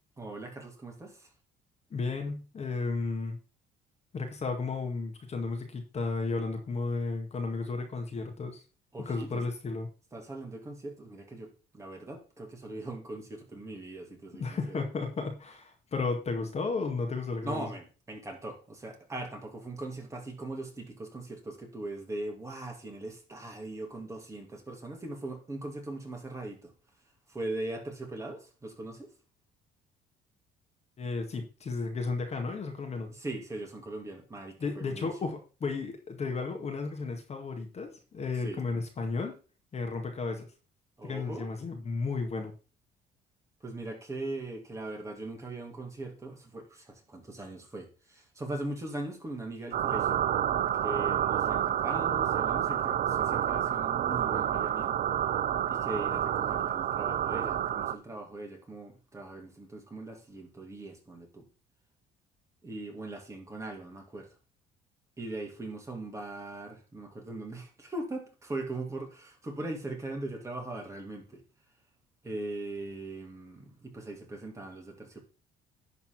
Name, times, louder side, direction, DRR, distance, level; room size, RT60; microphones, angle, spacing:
voice 1, 0.2-1.3 8.9-9.4 10.1-14.8 17.4-26.7 27.3-29.1 33.1-35.1 38.4-38.6 41.0-41.5 43.6-50.2 50.8-55.0 55.7-61.5 62.6-64.3 65.2-71.4 72.2-75.2, right 2 dB, 15° right, 2 dB, 2.6 m, -40 dB
voice 2, 1.9-3.4 4.1-8.6 9.1-9.9 14.4-17.7 31.0-33.1 34.6-39.3 39.7-40.4 41.0-42.5, left 4 dB, 40° left, 4 dB, 2.0 m, -33 dB
sound 1, 49.7-57.9, right 10 dB, 55° right, 0.7 m, -29 dB
11.0 x 4.2 x 5.9 m, 0.35 s
cardioid pair, 110°, 17 cm